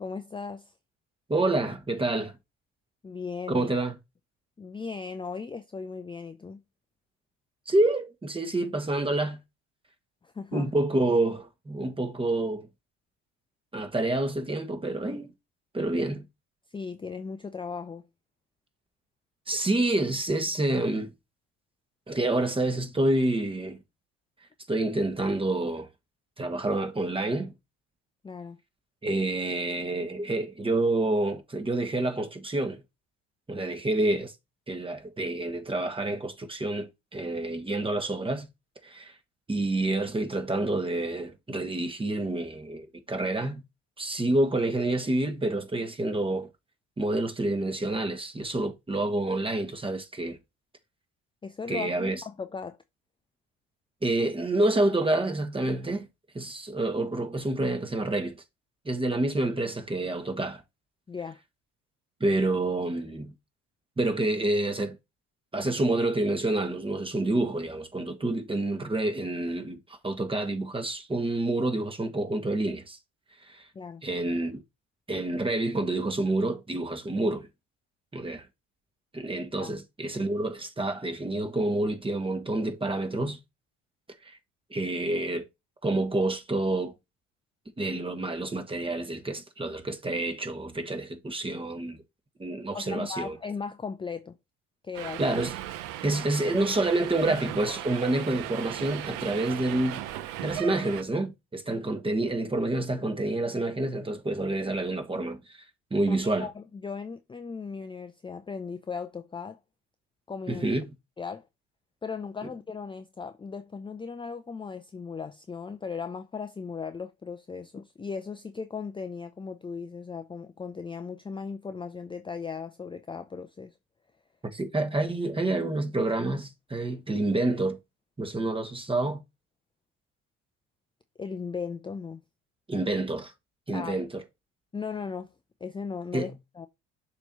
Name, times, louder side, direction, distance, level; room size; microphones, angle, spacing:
voice 1, 0.0-0.7 3.0-3.7 4.6-6.6 10.2-10.7 16.7-18.1 28.2-28.6 51.4-52.8 61.1-61.4 73.7-74.0 79.6-79.7 92.7-94.4 94.8-95.4 106.1-109.6 110.3-110.7 111.2-111.4 112.0-123.7 131.2-132.2 133.7-134.0 134.7-135.3 135.6-136.7, left 5 dB, 15° left, 0.5 m, -37 dB
voice 2, 1.3-2.3 3.5-3.9 7.6-9.4 10.5-12.7 13.7-15.3 15.7-16.2 19.5-21.1 22.1-23.8 24.7-25.9 26.4-27.5 29.0-32.8 33.5-34.3 34.7-38.5 38.8-39.1 39.5-43.6 44.0-46.5 47.0-50.4 51.7-52.2 54.0-56.1 56.3-58.4 58.8-60.6 62.2-63.3 64.0-65.0 65.5-73.0 73.5-73.6 74.0-74.6 75.1-77.5 78.1-78.5 79.1-83.4 84.2-84.4 84.7-85.4 85.8-86.9 87.8-92.0 92.4-93.4 95.2-95.5 96.0-100.0 100.4-105.6 105.9-106.5 110.5-110.8 124.4-127.8 128.2-129.2 132.7-133.3 133.7-134.2 136.1-136.3, right 2 dB, 15° right, 1.7 m, -28 dB
Subway metro underground, 94.9-101.0, right 13 dB, 75° right, 0.7 m, -37 dB
6.8 x 3.1 x 5.5 m
supercardioid pair, 80°, 32 cm